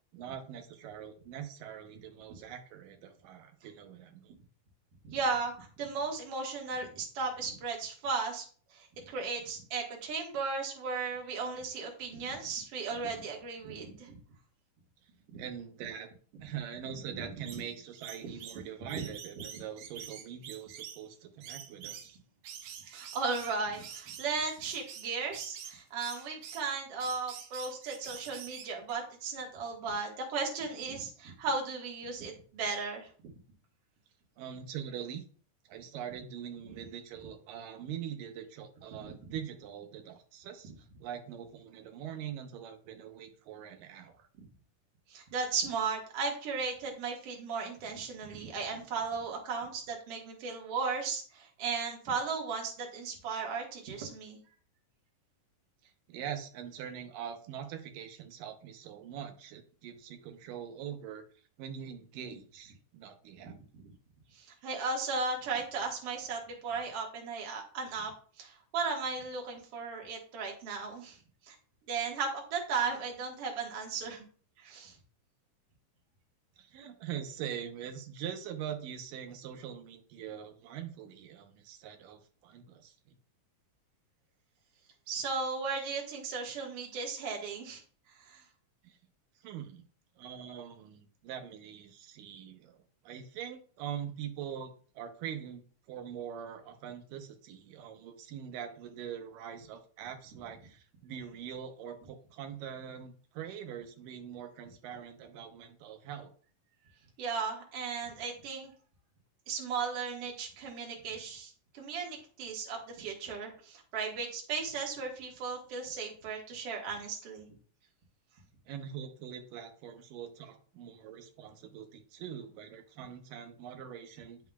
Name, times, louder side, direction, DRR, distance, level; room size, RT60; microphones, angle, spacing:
voice 1, 0.1-4.3 15.4-16.1 16.4-22.2 34.4-35.2 35.7-44.3 55.8-61.2 61.6-63.5 76.6-83.0 88.8-89.0 89.4-89.8 90.2-92.8 93.0-106.3 118.7-124.4, right 9 dB, 90° right, 6 dB, 2.5 m, -43 dB
voice 2, 5.0-8.4 8.7-14.2 15.3-15.4 17.5-17.6 18.9-19.1 22.9-33.1 36.6-36.8 39.0-39.2 45.1-54.4 63.4-63.5 64.3-68.1 68.4-71.2 71.5-71.6 71.9-74.2 74.6-74.9 85.1-87.8 88.3-88.4 107.2-108.7 109.5-117.5, right 4 dB, 55° right, 0 dB, 2.2 m, -36 dB
sound 1, 17.5-21.1 21.4-22.1 22.4-26.7 27.0-28.9, right 8 dB, 70° right, 1.7 m, -47 dB
10.5 x 5.5 x 2.3 m, 0.43 s
omnidirectional pair, 3.8 m